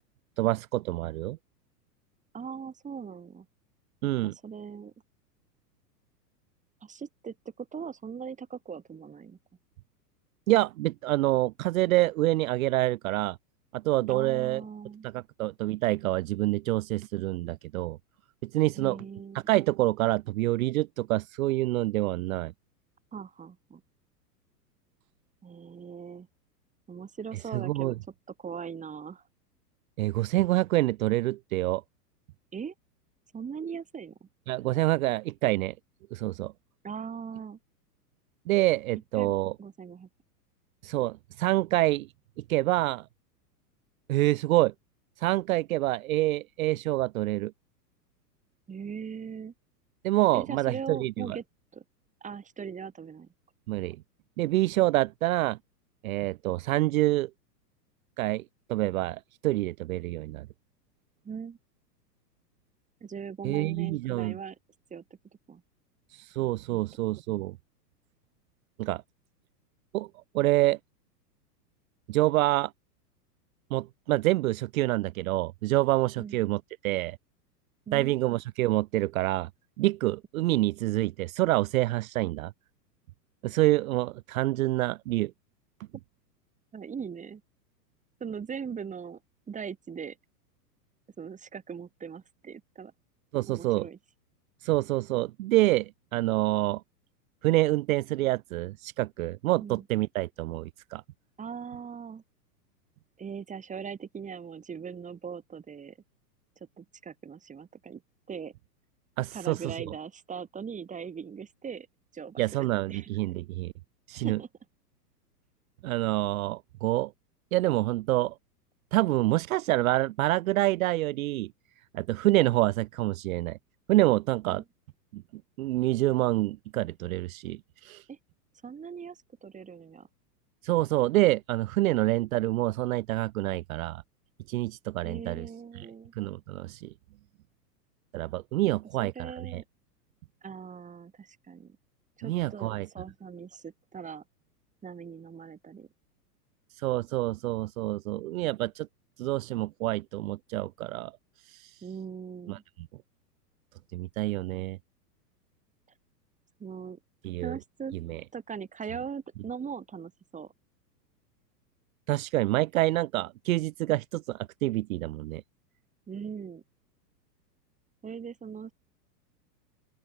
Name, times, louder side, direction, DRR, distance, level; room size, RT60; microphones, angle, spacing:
voice 1, 0.4-1.4 4.0-4.3 10.5-13.4 13.7-14.6 15.0-18.0 18.4-19.0 19.5-22.5 27.5-27.9 30.0-31.8 34.5-35.7 36.1-36.5 38.5-39.5 40.8-42.1 42.5-43.0 44.1-44.7 45.2-47.5 50.0-51.4 53.7-54.0 54.4-55.6 56.0-57.3 58.2-58.4 58.7-60.5 63.4-64.4 66.1-67.6 68.8-69.0 69.9-70.1 70.3-70.8 72.1-72.7 73.7-77.2 77.9-79.5 79.8-82.5 83.4-85.3 93.3-93.9 94.6-96.8 97.4-101.0 109.2-109.7 112.4-113.7 114.1-114.4 115.8-117.1 117.5-118.3 118.9-121.5 121.9-123.6 123.9-124.6 125.1-125.2 125.6-128.0 130.6-134.0 134.5-135.5 135.8-135.9 136.1-136.9 138.1-139.6 142.2-142.9 146.8-148.9 149.2-151.1 151.5-151.7 152.5-152.6 153.9-154.8 157.2-157.5 158.1-158.2 162.1-165.4, right 17 dB, 55° right, 1.1 m, -27 dB
voice 2, 2.3-3.5 4.2-4.9 6.8-9.4 14.1-15.1 18.7-19.6 23.1-23.8 25.4-26.3 26.9-28.0 28.4-29.2 32.5-32.7 33.3-34.3 36.8-37.6 39.2-40.1 48.7-49.5 50.3-51.4 51.7-51.8 52.2-53.3 61.2-61.6 63.0-64.6 64.9-65.0 65.5-65.6 76.2-76.4 77.9-78.2 86.7-87.4 88.2-89.2 89.5-90.2 91.2-92.9 93.5-94.0 99.6-99.9 101.4-102.2 103.2-106.0 106.8-108.0 108.3-108.5 109.3-111.9 112.1-113.1 114.2-114.5 128.1-128.2 128.6-130.1 135.0-136.1 139.0-139.6 140.4-141.8 142.2-144.2 144.8-145.9 151.8-152.6 156.6-157.0 157.4-158.0 158.3-160.5 166.1-166.6 168.0-168.7, right 6 dB, 15° right, 5.9 m, -40 dB
open air
hypercardioid pair, 140°, 48 cm